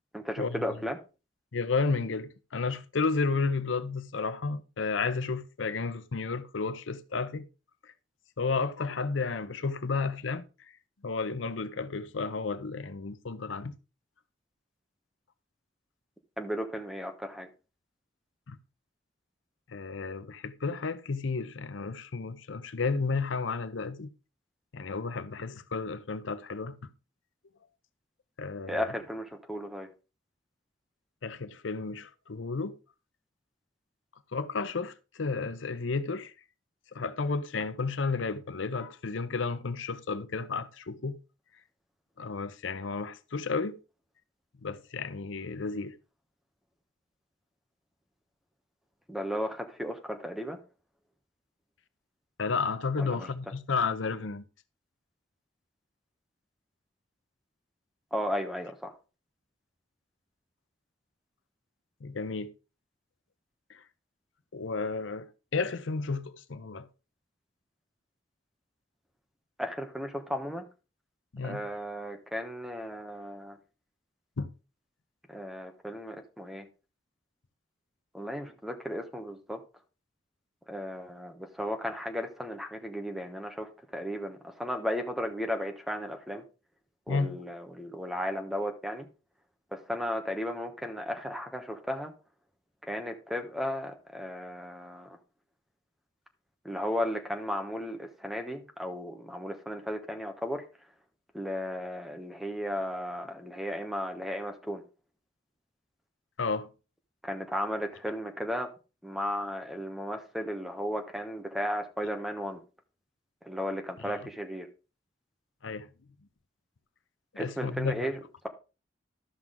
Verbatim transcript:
انت شفت له افلام؟ يغير من جلده. انا شفت له زيرو ويل بي بلاد الصراحه. آه، عايز اشوف جيمز اوف نيويورك في الواتش ليست بتاعتي. بس هو اكتر حد يعني بشوف له بقى افلام هو ليوناردو دي كابريو الصراحه، هو اللي يعني المفضل عندي. تحب له فيلم ايه اكتر حاجه؟ أه بحب له حاجات كتير، يعني مش مش مش جاي في دماغي حاجه معينه دلوقتي. يعني هو بحب بحس كل الافلام بتاعته حلوه. ايه أه اخر فيلم شفته له طيب؟ اخر فيلم شفته له اتوقع شفت ذا افيتور. حتى ما كنتش يعني ما كنتش انا اللي جايبه، كنت لقيته على التلفزيون كده وما كنتش شفته قبل كده فقعدت اشوفه. هو بس يعني هو ما حسيتوش قوي، بس يعني لذيذ. ده اللي هو خد فيه اوسكار تقريبا؟ آه، لا اعتقد ولا هو خد مش ده؟ اوسكار على ذا ريفننت. اه ايوه ايوه صح. جميل. و ايه اخر فيلم شفته اصلا عامة؟ اخر فيلم شفته عموما مم. آه كان آه آه فيلم اسمه ايه؟ والله مش متذكر اسمه بالظبط. آه بس هو كان حاجة لسه من الحاجات الجديدة، يعني أنا شفت تقريبا، أصل أنا بقالي فترة كبيرة بعيد شوية عن الأفلام مم. وال... وال... والعالم دوت يعني. بس أنا تقريبا ممكن آخر حاجة شفتها كانت تبقى آه اللي هو اللي كان معمول السنة دي أو معمول السنة اللي فاتت يعني يعتبر، ل... اللي هي اللي هي إيما اللي هي إيما ستون. اه. كانت عملت فيلم كده مع الممثل اللي هو كان بتاع سبايدر مان واحد، اللي هو اللي كان طالع فيه اه. شرير. ايوه. اسم اسمه ايه الفيلم ده؟ ايه؟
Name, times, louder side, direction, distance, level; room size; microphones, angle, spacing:
voice 1, 0.1-1.0 16.4-17.5 28.7-29.9 49.1-50.6 53.0-53.3 58.1-58.9 69.6-70.6 71.4-73.6 75.3-76.7 78.1-79.6 80.7-86.4 87.1-89.1 89.7-92.1 92.9-95.2 96.6-100.6 101.3-104.8 107.2-108.7 109.0-112.6 113.4-114.7 117.4-118.2, equal, ahead, 1.1 m, -35 dB
voice 2, 1.5-7.5 7.8-7.9 8.4-10.4 11.0-13.7 18.5-18.6 19.7-24.1 24.7-26.9 28.4-28.9 31.2-32.7 34.3-36.3 36.9-41.2 42.2-43.8 44.6-45.9 52.4-54.4 62.0-62.5 63.7-63.8 64.5-66.9 71.3-71.6 74.4-74.5 87.1-87.4 106.4-106.7 114.0-114.1 115.6-115.9 117.3-118.1, left 4 dB, 85° left, 0.7 m, -32 dB
13.0 x 5.9 x 3.7 m
head